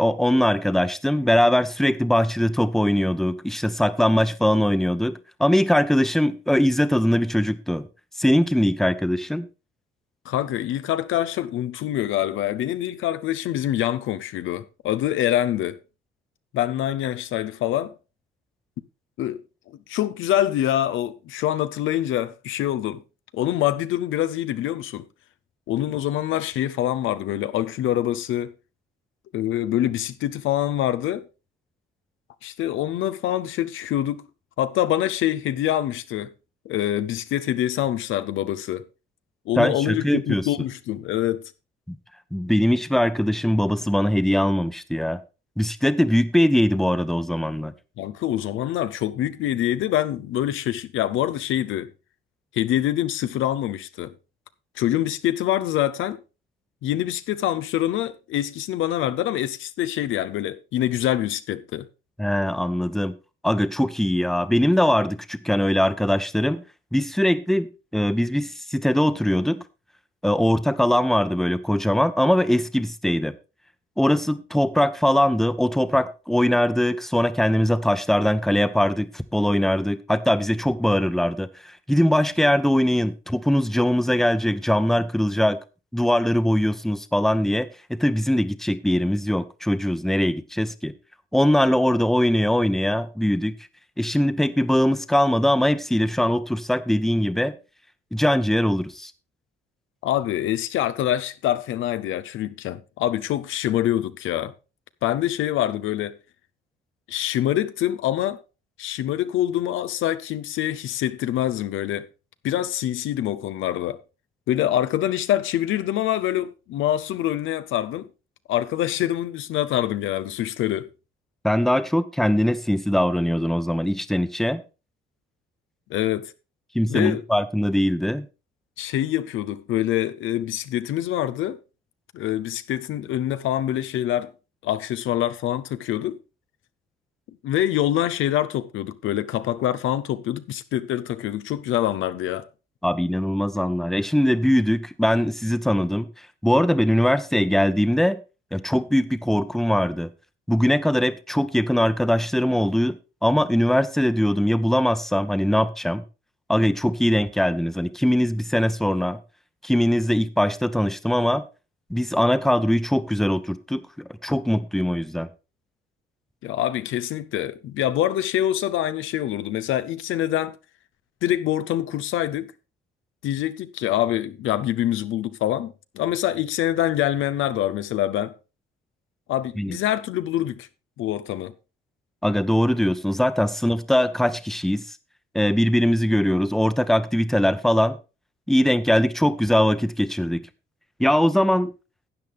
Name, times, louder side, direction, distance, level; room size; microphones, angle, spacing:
voice 1, 0.0-7.8 8.2-9.5 39.6-40.4 41.9-42.0 42.3-45.2 45.6-47.7 62.2-63.1 63.4-66.6 66.9-69.6 70.2-73.3 74.0-85.6 85.9-90.9 91.3-93.5 94.0-97.6 98.1-99.1 121.4-124.6 126.7-128.3 142.8-146.1 146.4-148.2 148.5-150.1 150.5-153.0 153.2-156.0 156.5-159.2 159.6-161.4 161.9-165.3 179.6-179.8 182.2-184.8 185.3-188.0 188.5-190.5 191.0-191.7, left 1 dB, ahead, 0.9 m, -21 dB
voice 2, 10.2-15.8 16.5-17.9 19.2-19.4 19.7-23.0 23.3-25.1 25.7-28.5 29.3-31.3 32.4-34.3 34.6-36.3 36.7-38.8 39.5-41.4 48.0-51.9 52.5-54.1 54.8-56.2 56.8-61.9 100.0-104.5 105.0-106.2 107.1-108.4 108.8-112.1 112.4-114.0 114.5-118.1 118.5-120.9 125.9-126.3 126.9-127.2 128.8-131.6 132.1-134.3 134.6-136.2 137.4-142.5 166.4-170.6 171.2-172.5 173.2-178.3 179.3-180.7 181.0-181.5, left 12 dB, 85° left, 0.7 m, -25 dB
12.5 x 8.5 x 3.6 m
cardioid pair, 90°, 20 cm